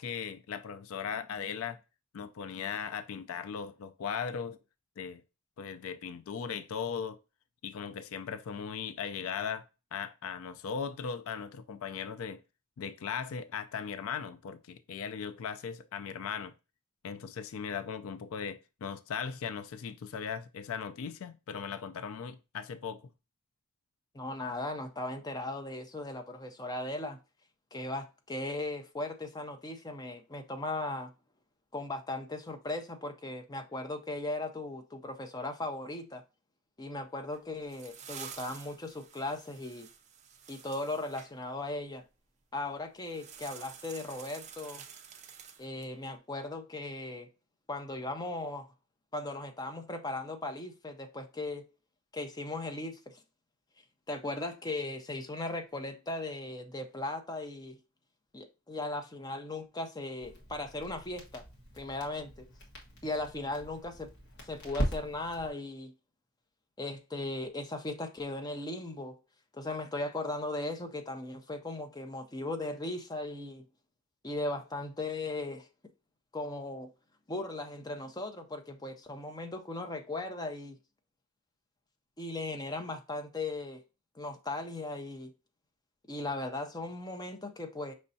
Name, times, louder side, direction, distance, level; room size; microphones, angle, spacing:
voice 1, 0.0-1.8 2.1-4.6 5.0-5.2 5.6-7.2 7.6-9.7 9.9-12.4 12.8-16.5 17.0-23.0, left 6 dB, 70° left, 0.4 m, -38 dB
voice 2, 24.1-27.2 27.7-31.1 31.7-36.2 36.8-39.9 40.5-42.0 42.5-44.8 45.6-47.3 47.7-48.7 49.1-51.6 52.1-53.2 54.1-57.8 58.3-61.4 61.7-62.4 63.0-64.1 64.4-65.9 66.8-69.2 69.5-73.6 74.2-75.7 76.3-76.9 77.3-80.8 82.2-83.8 84.1-85.3 86.1-87.9, left 2 dB, 20° left, 0.6 m, -37 dB
sound 1, 37.3-41.3 43.0-46.0, right 7 dB, 30° right, 0.5 m, -49 dB
Crackle, 60.2-65.5, equal, 50° left, 1.5 m, -40 dB
5.3 x 3.2 x 2.6 m
head